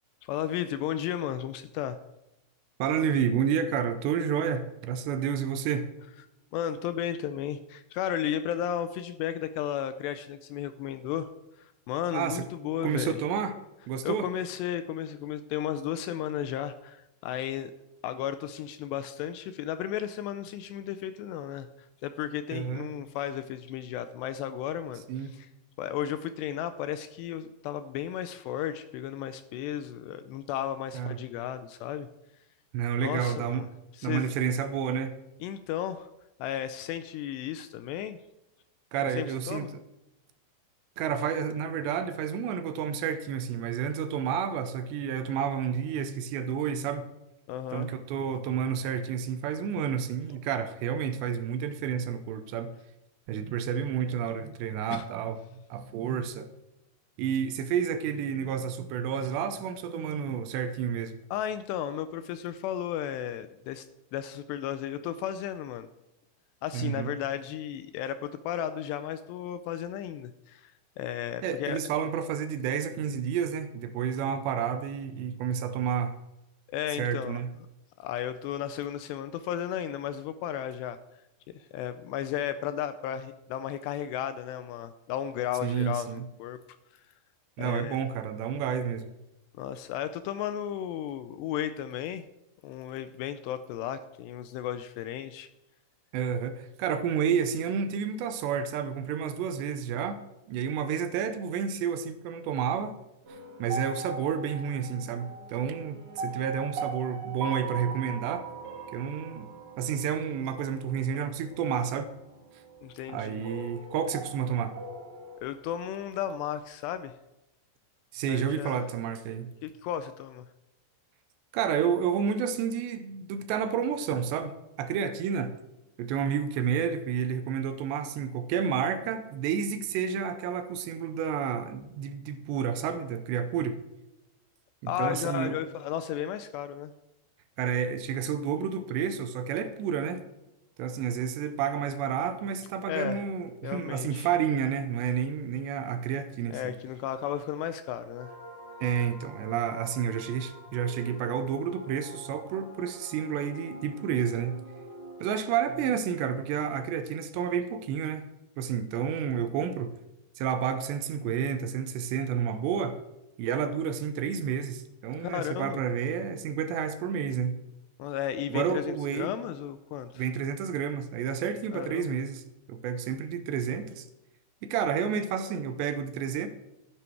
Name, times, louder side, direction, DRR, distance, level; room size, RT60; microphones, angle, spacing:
voice 1, 0.2-2.0 6.5-11.3 11.6-13.2 14.0-17.7 18.0-25.5 25.8-32.1 33.0-33.7 33.9-34.3 35.4-36.1 36.4-38.2 39.0-39.7 47.5-47.9 54.9-55.1 61.3-63.9 64.1-65.9 66.6-71.8 76.7-77.4 78.0-81.0 81.5-86.6 87.6-88.0 89.5-92.2 92.6-95.5 112.8-113.4 115.4-117.1 118.3-118.8 119.6-120.5 134.9-136.9 142.9-143.2 143.6-144.3 146.5-148.4 165.2-165.8 168.0-170.2 171.7-172.2, left 10 dB, 85° left, 11 dB, 2.5 m, -34 dB
voice 2, 2.8-5.9 12.1-12.5 12.8-13.6 13.9-14.3 22.5-22.9 25.1-25.3 30.9-31.2 32.7-33.6 34.0-35.1 38.9-39.7 41.0-47.1 47.7-52.7 53.3-55.4 55.7-56.5 57.2-61.2 66.7-67.1 71.4-76.2 76.9-77.5 85.6-86.3 87.6-89.1 96.1-100.2 100.5-103.0 103.6-108.5 108.9-109.5 109.8-112.1 113.1-114.8 118.1-119.5 121.5-125.6 126.0-133.8 134.8-135.6 137.6-140.2 140.8-146.7 148.8-154.6 155.2-158.2 158.6-159.9 160.4-163.0 163.4-167.6 168.5-169.3 170.2-172.4 172.7-174.1 174.6-176.5, right 7 dB, 80° right, 9 dB, 2.8 m, -30 dB
sound 1, 103.3-115.4, right 3 dB, 45° right, 2.1 m, -41 dB
sound 2, 148.2-155.3, right 1 dB, 65° left, 4.2 m, -46 dB
13.0 x 9.9 x 4.7 m, 0.93 s
omnidirectional pair, 5.2 m